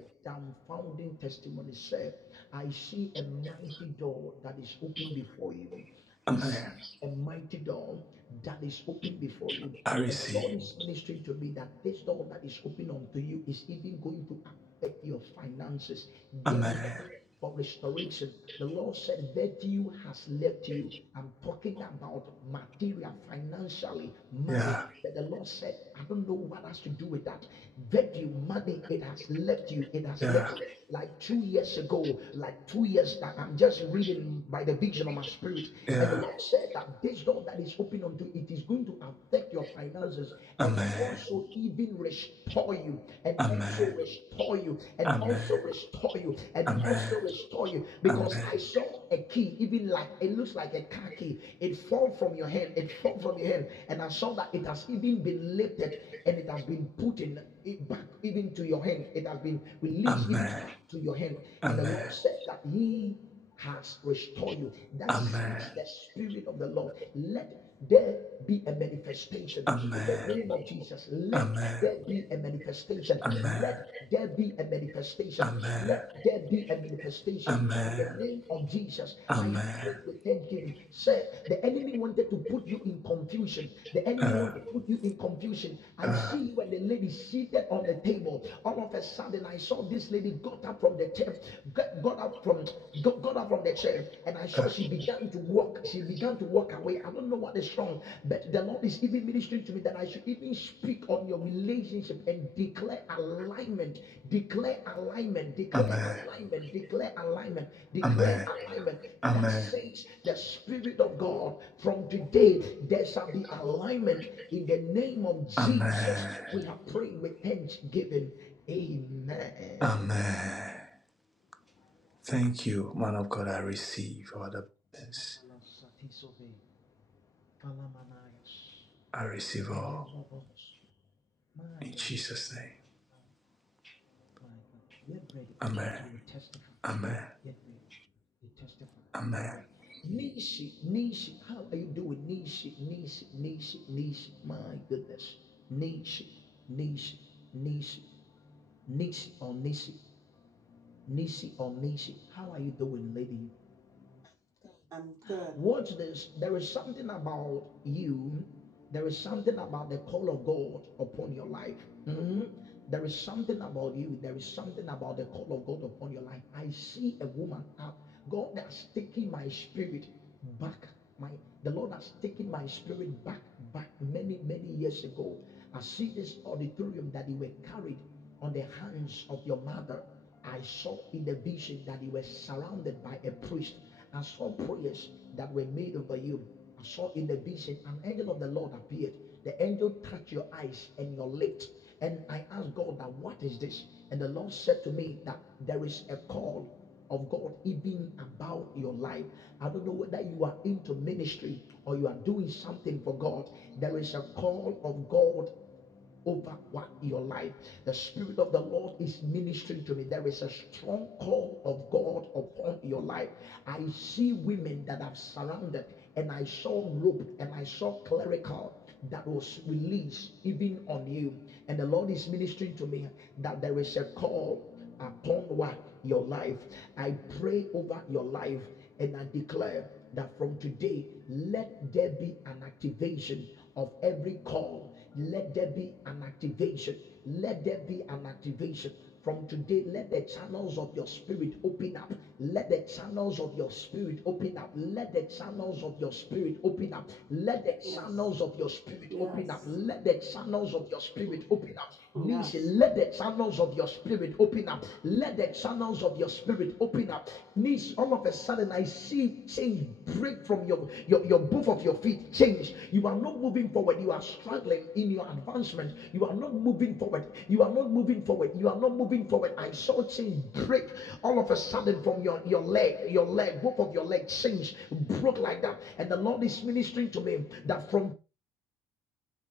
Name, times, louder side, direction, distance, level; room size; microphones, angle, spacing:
voice 1, 2.7-3.0 4.0-4.1 5.0-5.1 5.4-5.5 6.4-6.6 7.2-7.3 7.7-7.8 9.4-9.5 10.3-10.5 10.8-11.2 12.8-12.9 13.3-13.4 15.1-15.2 16.7-16.8 17.6-18.2 18.6-19.1 19.4-19.8 20.3-20.8 22.8-22.9 23.6-23.8 24.4-24.7 25.2-25.7 26.1-26.4 27.9-28.8 29.3-29.8 30.3-30.4 30.9-33.3 33.6-34.2 34.5-35.1 35.4-35.6 36.0-36.7 37.3-37.7 38.0-38.1 38.5-38.8 39.5-39.6 39.9-40.1 40.6-42.2 42.6-42.8 43.8-44.7 45.2-45.8 46.5-47.7 48.0-48.9 49.3-50.7 51.2-51.3 51.9-52.7 53.2-53.6 53.9-54.3 54.6-55.9 56.3-57.3 58.2-59.0 59.2-59.6 59.8-60.2 60.9-61.3 61.7-62.2 62.7-63.1 63.6-63.8 64.1-64.6 65.0-65.3 66.2-66.3 66.6-66.8 67.2-67.4 67.9-68.2 68.5-68.9 69.1-69.2 70.3-70.6 71.1-71.4 71.8-72.6 72.9-73.0 73.4-73.7 74.1-74.5 75.0-75.1 75.8-76.0 76.2-76.8 77.3-77.4 78.0-78.8 79.4-79.5 80.3-80.4 81.1-81.2 81.5-83.6 84.1-84.5 85.0-85.7 86.0-88.4 88.6-89.1 89.5-90.3 90.8-91.2 92.0-92.6 93.2-93.5 93.8-94.0 94.3-97.9 98.2-100.1 100.5-102.0 102.8-103.8 104.3-105.4 105.8-106.1 106.9-107.6 108.2-108.8 109.5-109.8 110.3-111.5 111.8-114.2 114.7-116.0 116.5-117.6 117.9-118.2 118.7-118.9 119.3-119.5 140.1-140.6 140.8-141.3 141.7-143.0 143.4-144.1 145.7-146.2 146.8-147.1 147.6-147.9 148.9-149.2 149.6-149.8 151.1-152.1 152.6-152.7 153.2-153.3 155.6-156.7 157.0-157.6 157.9-158.4 158.9-159.8 160.1-160.7 161.2-161.3 162.1-162.5 162.9-163.3 163.8-164.1 164.4-164.5 166.8-167.1 168.3-168.5 169.2-169.9 171.7-171.9 172.5-172.8 174.1-174.9 175.2-175.3 175.8-176.1 176.5-176.9 180.6-181.2 183.5-183.6 184.4-184.5 184.8-184.9 185.6-186.4 186.8-187.2 188.0-188.2 188.5-188.7 188.9-189.1 189.6-189.9 190.3-190.7 191.2-191.5 192.0-192.6 193.7-193.8 194.3-194.7 194.9-195.1 195.7-196.0 196.3-196.5 197.7-198.1 198.4-199.2 199.8-201.5 201.9-202.5 202.9-203.0 203.2-203.4 203.8-204.1 204.4-204.7 205.1-205.4 206.3-206.4 207.0-207.5 207.9-208.3 208.5-209.6 210.1-210.2 210.9-212.2 212.6-213.3 213.7-214.7 215.0-215.1 215.4-215.7 216.2-217.1 217.7-218.6 219.1-220.2 220.6-221.3 221.7-222.7 223.4-223.9 224.3-224.5 225.2-225.7 226.0-226.5 227.0-227.1 227.4-228.6 229.5-229.8 230.8-231.0 231.3-231.6 231.9-232.3 233.0-233.3 233.8-234.7 235.2-235.9 236.6-236.9 237.3-238.0 239.3-240.2 240.5-241.5 242.4-242.8 243.1-244.1 244.4-244.5 244.8-245.0 245.6-245.8 246.0-246.5 246.8-246.9 247.3-247.6 247.8-248.8 249.3-249.4 249.7-250.7 251.2-251.4 252.2-254.8 255.0-256.6 256.9-257.2 257.6-260.8 261.1-265.2 265.5-265.9 266.1-267.2 267.5-275.7 276.0-278.1, left 6 dB, 45° left, 1.1 m, -31 dB
voice 2, 3.4-3.9 5.0-5.2 5.7-5.8 6.3-7.0 7.3-7.4 9.5-10.5 16.4-17.2 18.0-18.1 18.5-18.6 20.7-20.8 24.5-25.0 30.2-30.7 31.3-31.4 34.0-34.1 35.2-36.3 39.6-39.7 40.6-41.2 43.4-43.9 44.4-44.5 45.0-45.6 46.7-47.2 48.0-48.8 51.1-51.2 52.9-53.0 56.1-56.2 60.0-60.8 61.6-62.2 65.1-66.0 69.7-70.7 71.3-71.9 73.0-74.0 75.4-76.1 77.0-77.1 77.5-78.3 79.3-80.0 80.6-80.7 83.8-84.7 86.0-86.4 94.5-95.1 96.1-96.3 103.4-103.5 105.7-106.3 108.0-108.9 109.2-109.8 113.4-113.5 114.2-114.5 115.6-116.7 119.8-121.0 122.2-124.7 124.9-125.4 129.1-130.1 131.8-132.8 133.8-134.0 134.9-135.0 135.6-136.1 136.8-137.4 137.9-138.1 139.1-140.0, equal, ahead, 1.1 m, -33 dB
voice 3, 154.9-155.6 212.9-213.1 247.8-248.1 249.0-249.4 251.3-251.4 252.1-252.7 257.7-257.9, right 4 dB, 45° right, 2.4 m, -40 dB
6.9 x 3.6 x 5.0 m
supercardioid pair, 70°, 8 cm